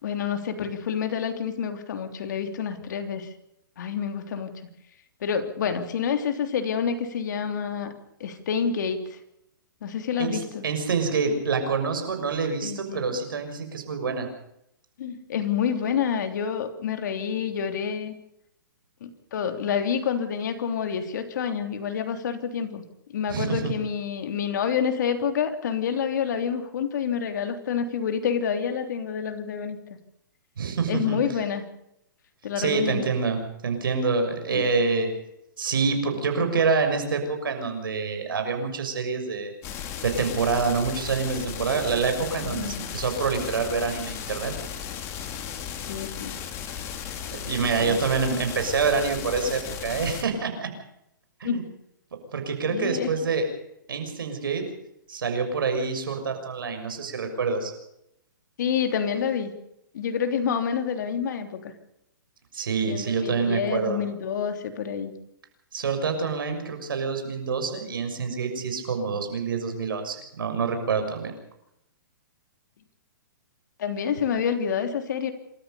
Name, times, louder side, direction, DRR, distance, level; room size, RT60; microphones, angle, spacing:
voice 1, 0.0-3.3 3.8-4.5 5.2-7.9 8.2-9.2 9.8-10.7 12.6-13.1 15.0-18.1 19.0-22.8 23.1-29.8 30.9-31.6 32.4-33.1 34.5-34.7 42.4-42.9 45.9-46.3 47.8-48.0 51.4-51.7 52.7-53.1 58.6-59.5 59.9-61.7 62.9-65.1 69.1-69.2 73.8-75.3, left 7 dB, 60° left, 7 dB, 3.2 m, -28 dB
voice 2, 10.2-14.3 23.3-23.7 30.6-31.2 32.5-35.1 35.6-44.5 47.3-50.7 51.4-51.6 52.3-53.5 53.9-54.7 55.1-57.7 62.5-64.0 65.7-71.3, right 5 dB, 80° right, 6 dB, 6.6 m, -26 dB
sound 1, 39.6-50.2, left 8 dB, 25° left, 3.0 m, -35 dB
27.0 x 14.0 x 7.0 m, 0.79 s
hypercardioid pair, 155°, 11 cm